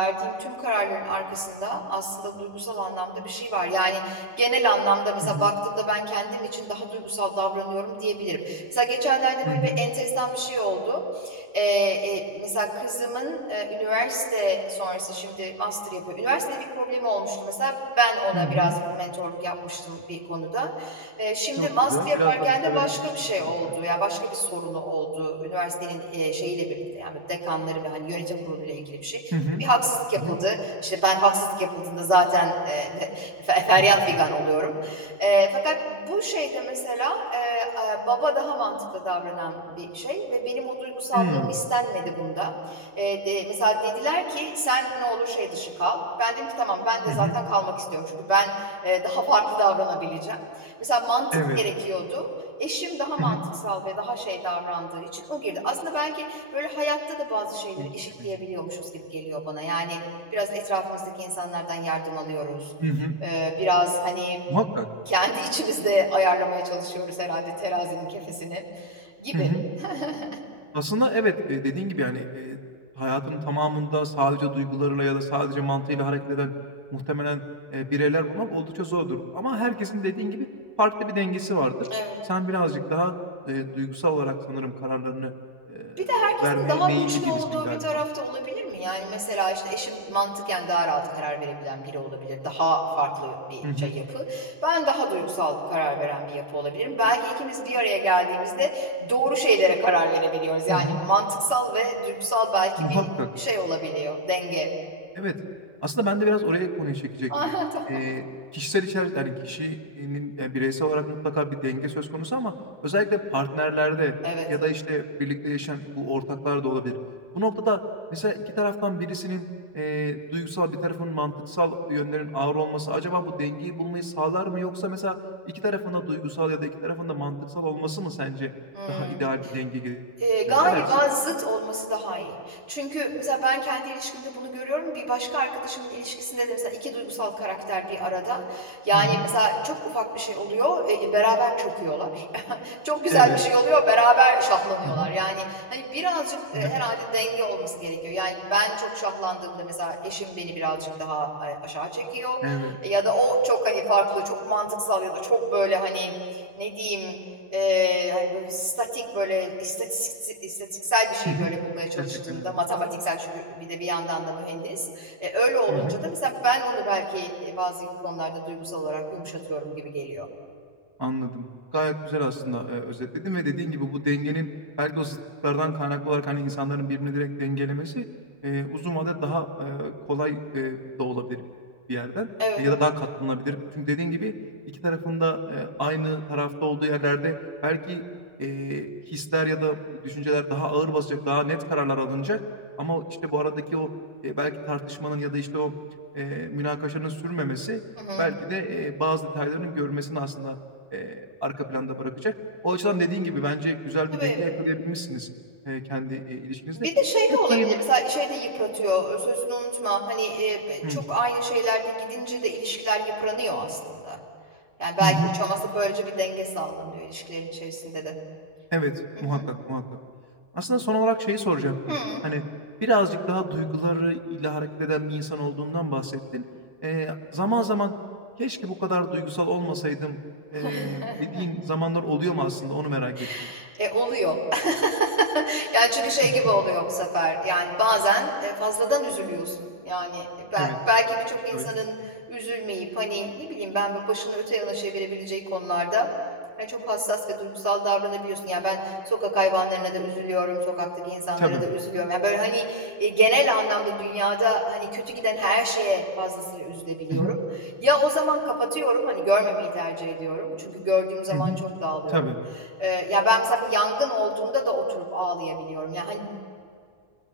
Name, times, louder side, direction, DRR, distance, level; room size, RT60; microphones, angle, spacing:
voice 1, 0.0-29.3 29.6-51.3 51.6-52.3 52.6-60.0 60.3-62.7 63.2-64.4 65.1-69.5 69.8-70.4 81.9-82.2 86.1-103.0 103.4-104.7 107.3-108.0 114.2-114.5 128.7-129.2 130.2-156.1 156.6-157.2 157.5-170.3 182.4-182.6 198.0-198.3 204.1-204.4 206.7-214.2 214.8-218.2 219.2-219.5 221.9-222.2 230.6-231.5 233.2-246.1 246.6-257.4 257.8-262.3 262.8-266.3, right 1 dB, 65° right, -2 dB, 4.2 m, -25 dB
voice 2, 5.2-5.5 9.4-9.8 18.3-18.8 21.6-22.9 23.4-23.7 29.3-29.6 30.2-30.4 41.1-41.5 47.1-47.4 51.3-51.6 53.2-53.4 57.8-58.3 62.8-63.2 64.5-64.9 69.3-69.6 70.7-72.6 72.9-76.5 76.9-77.4 77.7-80.5 80.8-81.9 82.3-83.1 83.4-85.3 85.7-86.1 86.4-88.0 93.6-94.0 100.7-101.0 102.8-103.3 105.1-105.3 105.8-107.5 107.9-108.2 108.5-112.5 112.8-114.1 114.5-116.9 117.3-117.8 118.1-119.4 119.7-125.2 125.5-128.5 128.9-130.1 130.6-130.8 138.9-139.2 143.1-143.4 144.8-145.1 146.5-146.8 152.4-152.8 161.2-161.5 162.0-162.5 165.7-166.0 171.0-171.4 171.7-174.5 174.8-175.2 175.4-178.0 178.4-181.4 181.9-182.3 182.6-184.3 184.8-187.3 187.6-188.0 188.4-192.4 192.8-193.9 194.2-195.7 196.1-197.8 198.2-200.6 200.9-202.3 202.6-205.3 205.6-206.9 207.5-207.7 210.8-211.0 215.0-215.3 218.7-218.9 219.2-219.8 220.5-221.9 222.2-222.4 222.8-226.4 226.8-227.9 228.4-230.2 230.5-233.5 240.6-240.8 241.5-241.8 251.4-251.6 257.1-257.3 261.3-261.6 262.1-262.4, right 1 dB, 20° right, 1 dB, 1.7 m, -27 dB
29.5 x 22.0 x 9.0 m, 2.2 s
omnidirectional pair, 1.2 m